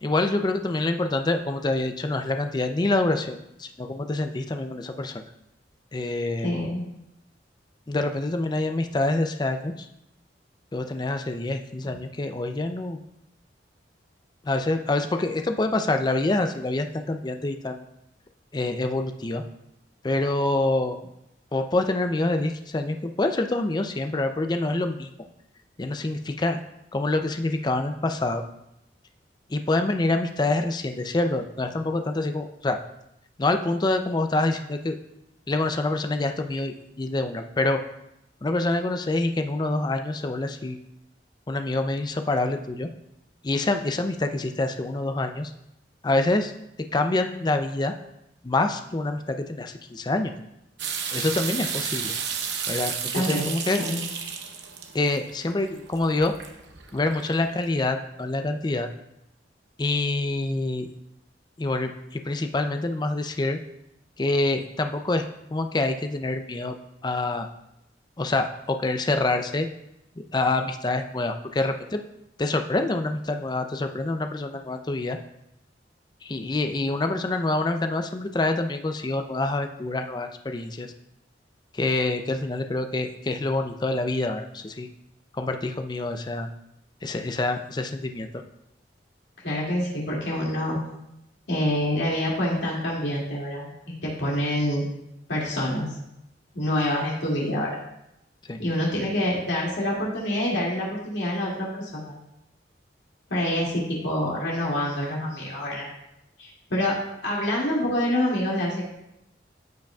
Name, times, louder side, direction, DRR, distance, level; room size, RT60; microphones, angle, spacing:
voice 1, 0.0-5.2 5.9-6.6 7.9-9.9 10.7-13.0 14.4-17.8 18.5-19.4 20.0-21.0 21.5-25.1 25.8-26.6 26.9-28.4 29.5-32.8 33.4-35.0 35.5-37.8 38.4-40.8 41.5-42.9 43.4-45.5 46.0-46.5 46.9-47.9 48.4-50.3 51.1-52.1 52.7-53.8 54.9-56.3 56.9-58.9 59.8-60.9 61.6-63.6 64.2-65.2 65.5-66.7 67.0-67.5 68.2-69.7 70.3-72.0 72.4-75.2 76.2-80.9 81.7-84.9 85.3-86.5 87.0-88.4 98.5-98.6, left 2 dB, 25° left, 6 dB, 0.4 m, -26 dB
voice 2, 6.4-6.8 53.1-53.5 53.8-54.0 89.4-90.8 91.5-93.7 94.0-94.9 95.3-95.9 96.5-97.8 98.6-102.2 103.3-105.9 106.4-107.0 107.2-108.9, left 1 dB, 75° left, -4 dB, 2.3 m, -26 dB
sound 1, 50.8-57.6, right 7 dB, 75° right, 0.9 m, -32 dB
14.0 x 5.0 x 2.3 m, 0.84 s
head